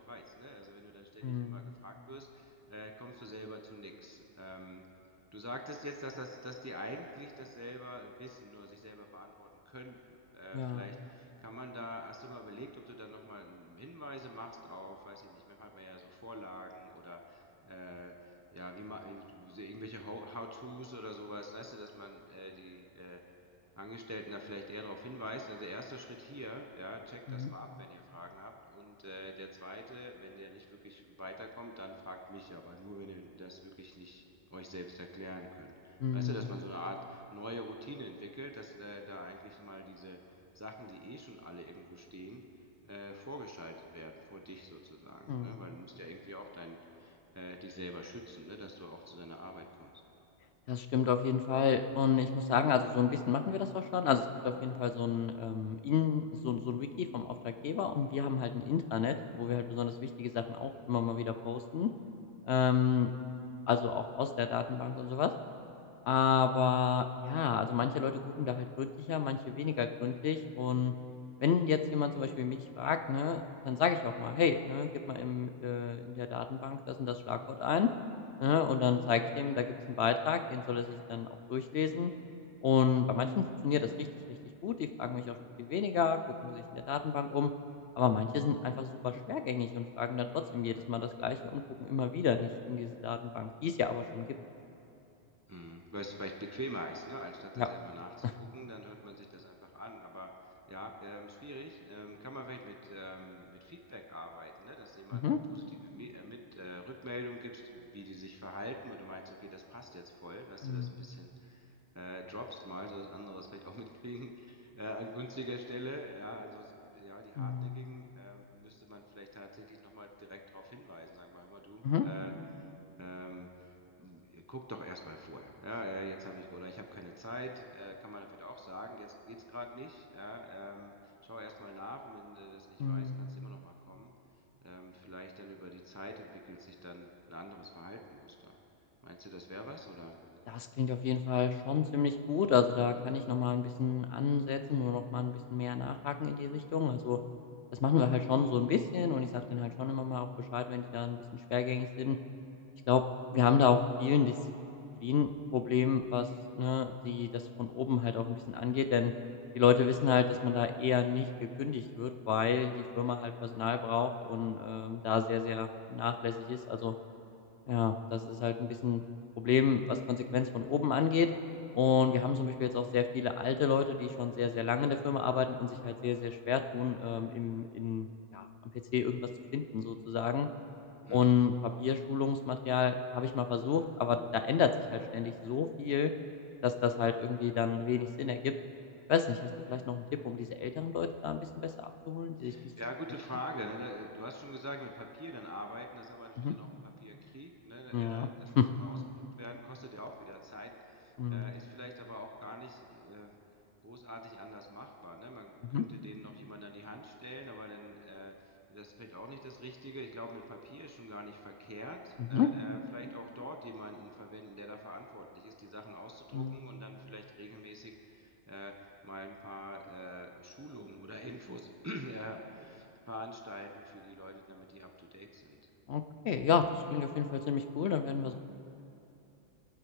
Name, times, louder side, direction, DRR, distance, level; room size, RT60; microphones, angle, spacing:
voice 1, 0.0-4.8 5.3-23.2 23.8-34.2 34.5-42.4 42.8-49.9 95.5-100.3 100.7-122.7 123.0-123.7 124.0-134.1 134.6-138.6 139.0-140.2 181.1-181.3 192.4-203.3 203.8-225.6, equal, 20° right, 3 dB, 0.6 m, -46 dB
voice 2, 1.2-1.6 10.5-10.9 27.3-27.5 36.0-36.4 45.3-45.5 50.7-61.9 62.5-63.1 63.7-65.3 66.1-70.9 71.4-77.9 78.4-79.7 80.0-82.1 82.6-84.1 84.6-87.5 88.0-90.3 90.5-94.3 97.6-97.7 105.1-105.4 110.6-111.0 117.4-117.8 121.8-122.1 132.8-133.3 140.5-147.2 147.7-151.2 151.5-152.2 152.9-153.0 153.3-154.3 155.0-156.3 156.6-159.1 159.5-161.3 161.6-166.9 167.7-169.0 169.4-171.3 171.7-178.1 178.3-178.5 178.9-180.5 181.1-186.1 186.6-188.5 189.1-192.5 196.4-196.5 197.9-198.3 198.6-198.7 201.2-201.5 205.7-205.8 212.2-212.5 216.3-216.6 225.9-226.6 226.9-228.3, left 7 dB, 70° left, 9 dB, 0.8 m, -31 dB
21.0 x 8.3 x 4.7 m, 2.8 s
omnidirectional pair, 1.2 m